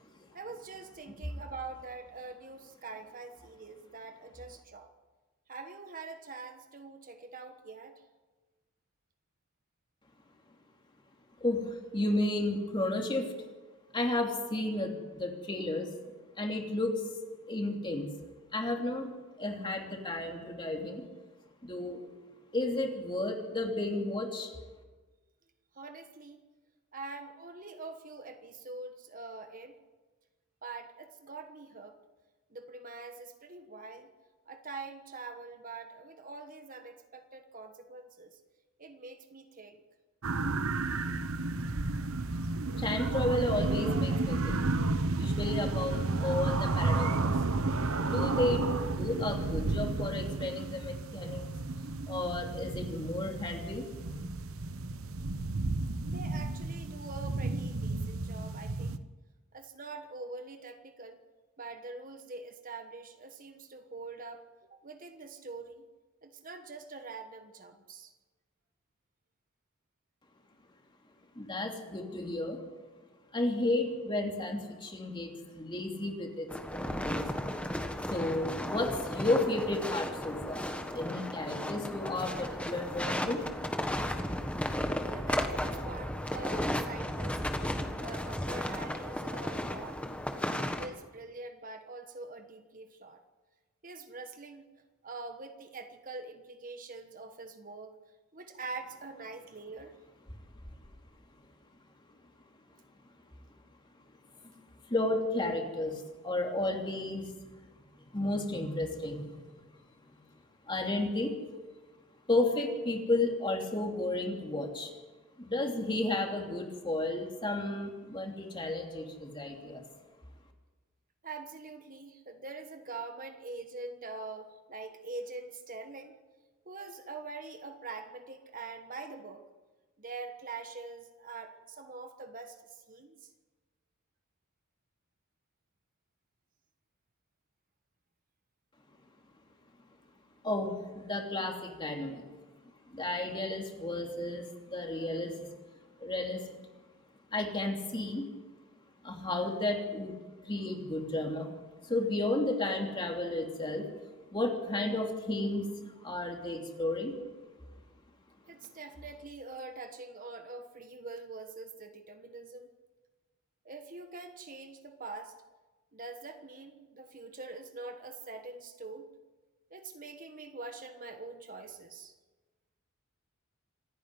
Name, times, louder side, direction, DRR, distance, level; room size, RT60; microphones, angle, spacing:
voice 1, 0.3-4.9 5.5-8.0 25.7-26.4 26.9-29.8 30.6-32.0 32.5-34.1 34.5-38.4 38.8-39.8 56.0-59.0 59.5-61.2 61.6-65.8 66.2-68.1 85.1-87.4 88.0-90.0 90.7-93.2 93.8-94.6 95.0-98.0 98.3-100.0 121.2-126.2 126.7-129.4 130.0-133.3 158.5-162.7 163.6-165.4 165.9-169.1 169.7-172.1, right 3 dB, 40° right, 7 dB, 1.3 m, -44 dB
voice 2, 11.4-13.3 13.9-15.9 16.4-17.0 17.5-18.1 18.5-19.1 19.4-21.0 21.6-22.0 22.5-24.5 42.8-44.7 45.1-47.3 48.0-48.7 48.9-51.4 52.1-53.9 71.4-72.6 73.3-77.2 78.1-83.4 104.4-104.5 104.9-107.3 108.1-109.4 110.7-111.3 112.3-114.9 115.4-119.8 140.4-142.2 142.9-145.3 146.0-146.4 147.3-148.3 149.0-150.2 150.4-151.5 151.8-153.9 154.3-157.2, left 2 dB, 25° left, 2 dB, 3.0 m, -32 dB
sound 1, 40.2-59.0, right 3 dB, 90° right, 0.9 m, -32 dB
sound 2, 76.5-90.9, left 1 dB, 5° left, 1.4 m, -34 dB
27.0 x 10.0 x 9.8 m, 1.3 s
head